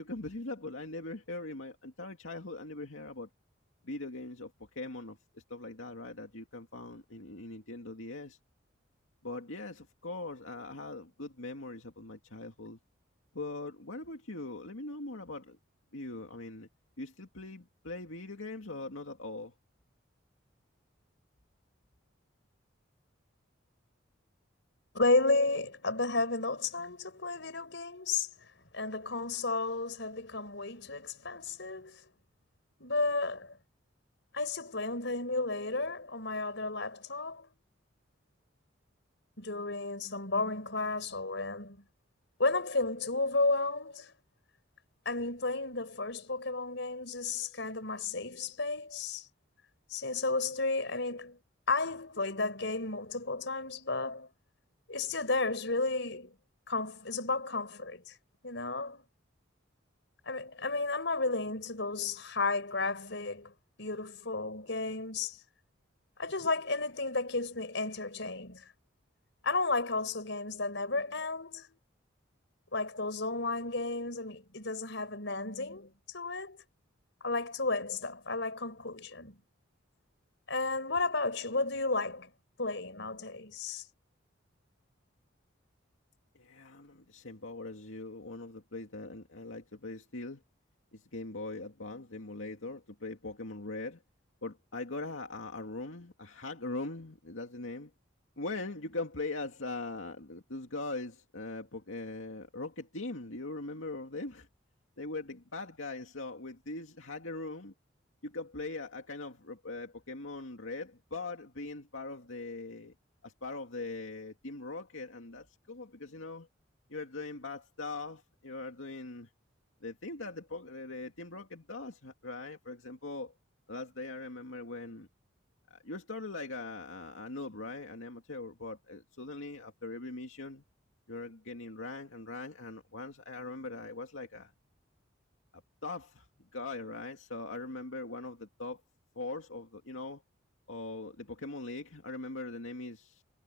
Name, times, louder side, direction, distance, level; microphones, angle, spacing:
voice 1, 0.0-3.3 3.8-8.4 9.2-12.8 13.3-15.6 15.9-16.7 17.0-19.5 86.3-90.4 90.9-94.0 94.4-97.9 98.4-104.5 105.0-107.7 108.2-112.9 113.2-116.5 116.9-119.3 119.8-123.3 123.7-125.1 125.7-130.6 131.1-134.5 135.8-138.8 139.2-140.2 140.7-143.2, left 2 dB, 90° left, 2.3 m, -41 dB
voice 2, 24.9-28.3 28.7-32.0 32.8-33.6 34.3-37.5 39.4-41.8 42.4-44.1 45.0-49.3 49.9-51.4 51.7-54.3 54.9-56.3 56.7-58.2 58.4-59.0 60.2-63.5 63.8-65.4 66.2-68.6 69.4-71.8 72.7-76.6 77.2-79.4 80.5-82.3 82.6-83.8, left 3 dB, 65° left, 5.0 m, -33 dB
head